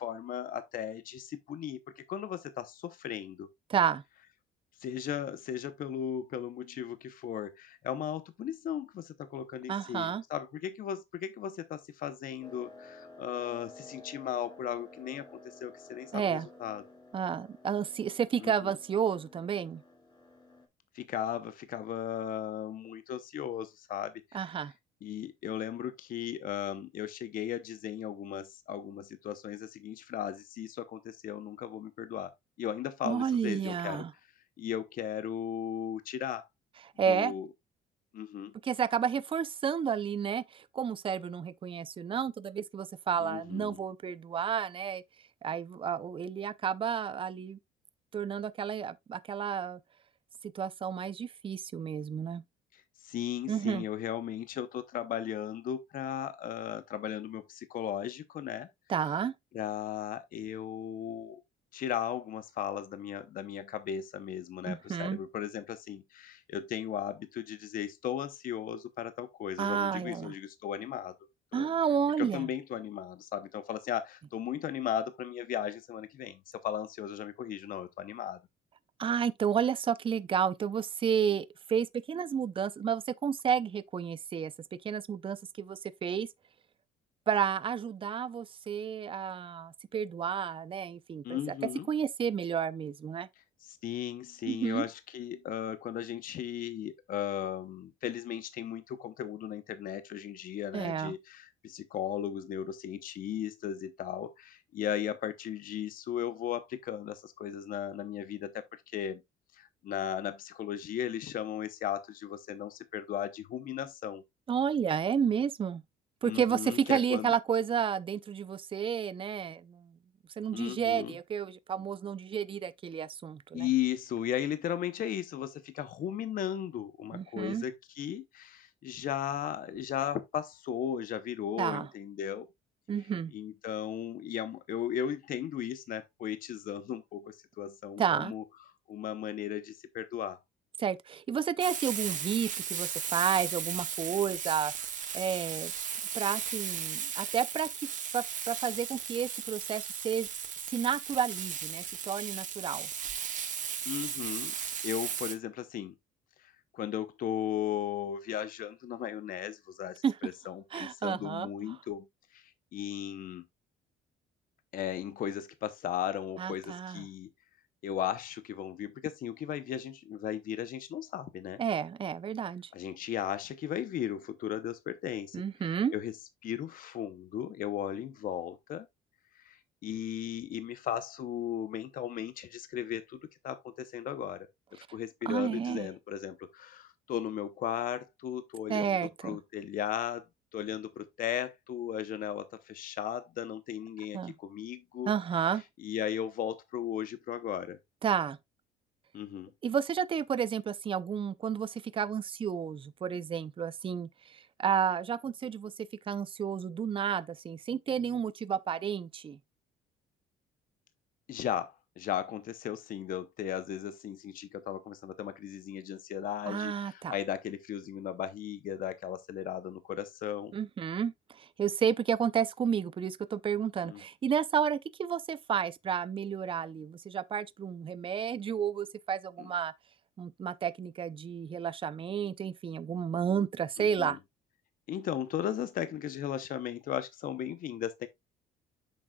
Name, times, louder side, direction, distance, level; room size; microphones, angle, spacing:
voice 1, 0.0-3.5 4.8-16.8 18.4-18.7 20.9-24.5 25.0-32.3 32.6-34.0 34.6-36.5 37.1-37.5 38.1-38.5 43.2-43.8 52.7-58.7 59.0-59.2 59.5-61.4 61.7-71.1 71.5-71.7 72.2-78.4 91.2-91.9 93.4-109.2 109.5-114.2 116.2-117.3 120.5-121.2 123.5-132.5 133.3-138.4 138.9-140.4 153.9-154.5 154.8-155.9 156.4-162.1 162.3-163.4 164.7-167.3 167.8-171.6 172.7-176.1 176.4-178.9 179.3-183.2 183.4-184.5 184.7-190.2 190.5-195.1 195.8-197.8 199.1-199.5 211.3-220.5 223.8-224.0 229.4-229.5 233.8-234.2 234.9-238.1, left 10 dB, 55° left, 0.7 m, -36 dB
voice 2, 3.7-4.0 9.7-10.2 16.1-16.5 17.1-19.8 24.3-24.7 33.0-34.1 37.0-37.3 38.6-45.0 45.4-47.6 48.1-49.8 50.5-52.4 53.5-53.8 58.9-59.3 64.7-65.2 69.6-70.3 71.5-72.5 79.0-84.5 84.8-86.3 87.3-91.4 91.9-93.3 94.5-94.8 100.7-101.1 114.5-115.8 116.2-119.9 120.4-123.7 127.1-127.6 131.6-131.9 132.9-133.3 138.0-138.3 140.8-144.7 145.1-145.7 146.1-147.7 148.1-150.3 150.7-152.9 160.0-160.2 160.7-161.5 166.4-167.0 171.6-172.7 175.3-175.9 185.3-185.9 188.7-189.4 194.1-194.3 195.1-195.6 198.0-198.4 199.6-205.7 206.1-209.4 216.5-217.1 220.5-229.7 230.2-234.2, right 8 dB, 30° right, 0.5 m, -31 dB
sound 1, 12.4-20.7, left 2 dB, 25° left, 2.8 m, -53 dB
Frying (food), 141.6-155.3, right 8 dB, 50° right, 1.5 m, -36 dB
8.4 x 6.3 x 2.3 m
cardioid pair, 110°, 17 cm